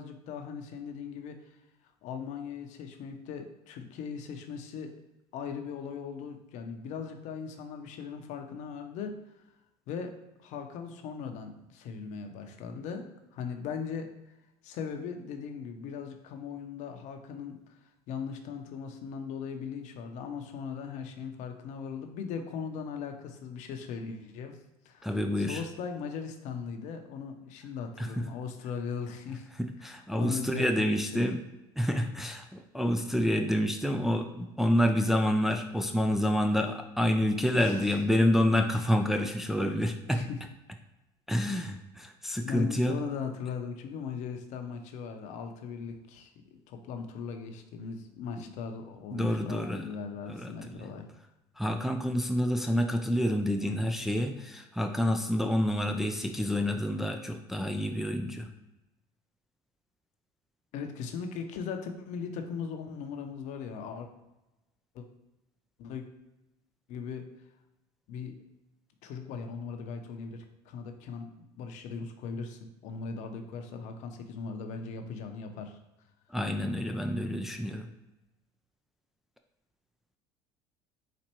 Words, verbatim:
Birazcık daha hani senin dediğin gibi Almanya'yı seçmeyip de Türkiye'yi seçmesi ayrı bir olay oldu. Yani birazcık daha insanlar bir şeylerin farkına vardı ve Hakan sonradan sevilmeye başlandı. Hani bence sebebi dediğim gibi birazcık kamuoyunda Hakan'ın yanlış tanıtılmasından dolayı bilinç vardı ama sonradan her şeyin farkına varıldı. Bir de konudan alakasız bir şey söyleyeceğim. Tabii buyur. Szoboszlai Macaristanlıydı. Onu şimdi hatırlıyorum. Avustralyalı. Avusturya demiştim. Avusturya demiştim. O onlar bir zamanlar Osmanlı zamanında aynı ülkelerdi. Yani benim de ondan kafam karışmış olabilir. Sıkıntı yok. Onu da hatırladım çünkü Macaristan maçı vardı. altı birlik toplam turla geçtiğimiz maçta doğru doğru. Doğru hatırladım. Hakan konusunda da sana katılıyorum dediğin her şeye. Hakan aslında on numara değil sekiz oynadığında çok daha iyi bir oyuncu. Evet kesinlikle ki zaten milli takımımızda on numaramız var ya. Gibi bir çocuk var yani on numarada gayet oynayabilir. Kanada Kenan Barış ya da Yunus koyabilirsin. on numarayı da Arda koyarsan Hakan sekiz numarada bence yapacağını yapar. Aynen öyle, ben de öyle düşünüyorum.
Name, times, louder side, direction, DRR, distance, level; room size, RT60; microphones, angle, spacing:
voice 1, 0.0-1.5 2.0-4.9 5.3-9.2 9.9-10.1 10.4-14.1 14.6-17.8 18.1-24.6 24.8-29.5 29.9-31.3 37.5-38.0 40.1-40.4 42.4-46.3 46.7-51.1 60.7-64.1 64.9-65.1 65.8-66.0 66.9-67.3 68.1-68.4 69.0-75.8, left 6 dB, 65° left, 5 dB, 0.7 m, -39 dB
voice 2, 25.0-25.6 28.0-28.2 29.6-31.4 31.8-40.2 41.3-42.9 48.4-48.5 49.1-49.8 50.3-50.9 51.6-58.5 76.3-77.9, equal, ahead, 4 dB, 0.4 m, -28 dB
4.3 x 2.5 x 4.4 m, 0.99 s
supercardioid pair, 95°, 13 cm